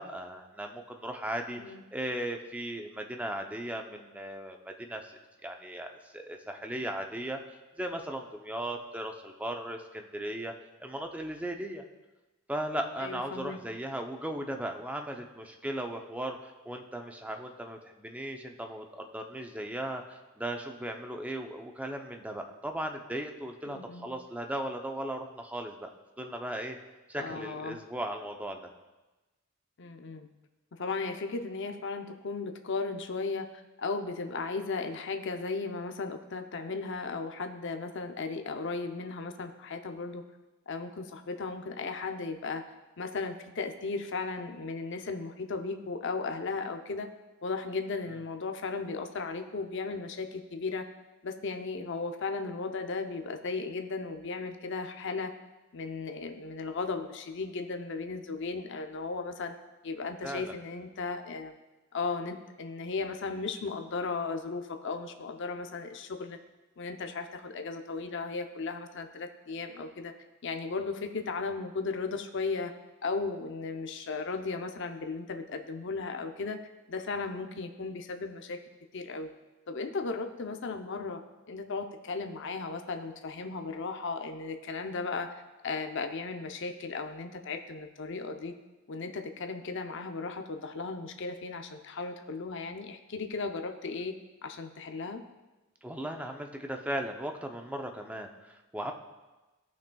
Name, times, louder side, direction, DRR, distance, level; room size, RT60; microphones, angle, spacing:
voice 1, 0.0-7.4 7.8-10.5 10.8-11.8 12.5-25.9 26.2-26.8 27.1-28.7 60.2-60.5 95.8-98.9, right 1 dB, 5° right, 3 dB, 0.6 m, -37 dB
voice 2, 13.0-13.6 23.7-24.1 27.1-27.8 29.8-30.3 30.8-33.5 33.8-40.2 40.7-42.6 43.0-47.1 47.4-50.8 51.2-55.3 55.7-59.5 59.8-61.5 61.9-66.4 66.8-70.1 70.4-72.7 73.0-76.6 76.9-78.6 78.9-79.3 79.7-81.2 81.5-85.3 85.6-88.5 88.9-94.1 94.4-95.2, left 4 dB, 65° left, 6 dB, 0.7 m, -36 dB
14.5 x 5.9 x 2.3 m, 1.1 s
head